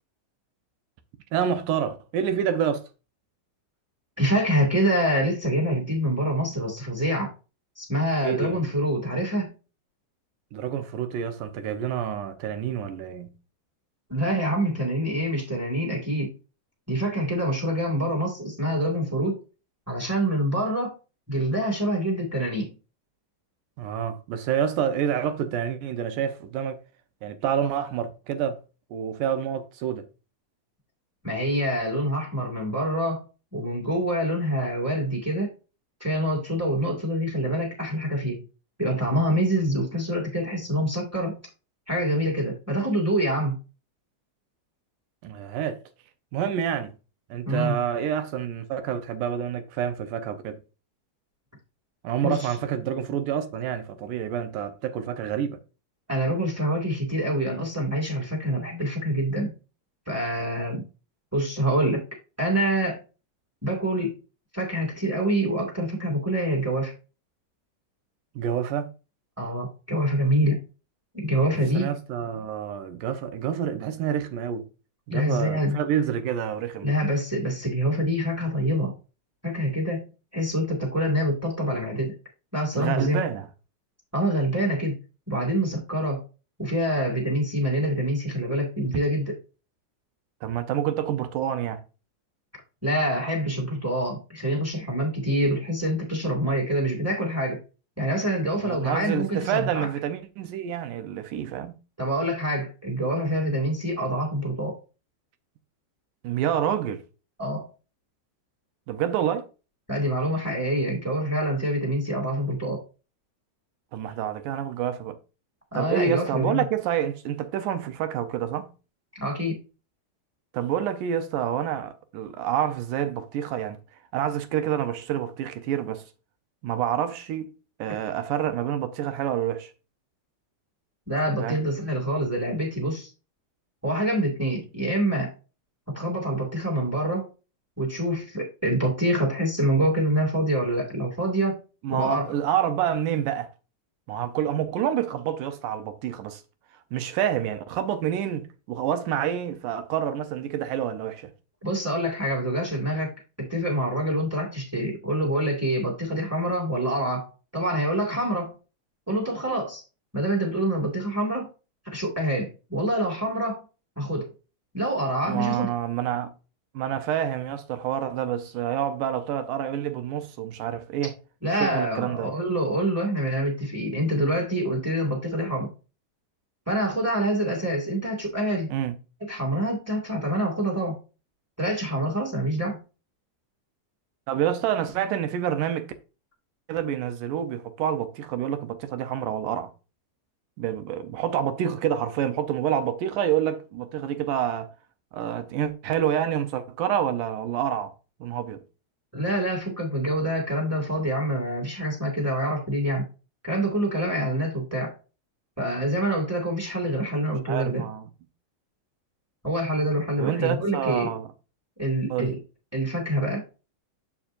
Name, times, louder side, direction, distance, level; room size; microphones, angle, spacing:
voice 1, 1.3-2.8 8.2-8.6 10.5-13.3 23.8-26.8 27.2-28.6 28.9-30.0 45.2-45.8 46.3-46.9 47.3-50.6 52.0-55.6 68.4-68.9 71.5-74.7 75.1-76.9 82.7-83.5 90.4-91.8 98.6-101.8 106.2-107.0 108.9-109.5 113.9-115.2 115.7-118.7 120.5-123.8 124.1-126.0 126.6-127.5 127.8-129.7 131.4-131.6 141.8-143.5 144.1-146.4 146.9-151.3 165.2-166.3 166.8-171.1 171.5-172.3 178.7-179.0 184.3-185.9 186.7-189.7 190.6-194.7 195.1-197.9 198.2-198.6 207.5-208.1 210.2-211.3 212.1-212.4, right 9 dB, 75° right, 2.0 m, -28 dB
voice 2, 4.2-7.3 7.8-9.5 14.1-16.3 16.9-19.4 19.9-20.9 21.3-22.7 31.2-33.2 33.5-35.5 36.0-38.4 38.8-41.4 41.9-43.5 47.4-47.8 52.2-52.5 56.1-59.5 60.1-60.8 61.3-62.0 62.4-63.0 63.6-64.2 64.5-66.9 69.4-70.6 71.1-71.9 75.1-75.8 76.8-78.9 79.4-82.1 82.5-83.2 84.1-85.0 85.3-86.2 86.6-89.4 92.8-97.6 98.0-99.9 102.0-104.8 107.4-107.7 109.9-112.8 115.7-116.6 119.1-119.6 131.1-133.1 133.8-135.3 135.9-137.3 137.8-141.6 141.9-142.3 151.6-153.1 153.4-158.6 159.1-159.8 160.1-161.5 161.8-163.6 164.0-164.3 164.7-165.7 171.4-175.7 176.7-178.7 179.3-181.0 181.6-182.8 199.1-203.1 203.4-204.9 205.6-207.8 209.4-211.1 211.8-212.4 212.7-213.4, right 1 dB, 15° right, 0.5 m, -26 dB
7.3 x 6.9 x 2.5 m
omnidirectional pair, 3.9 m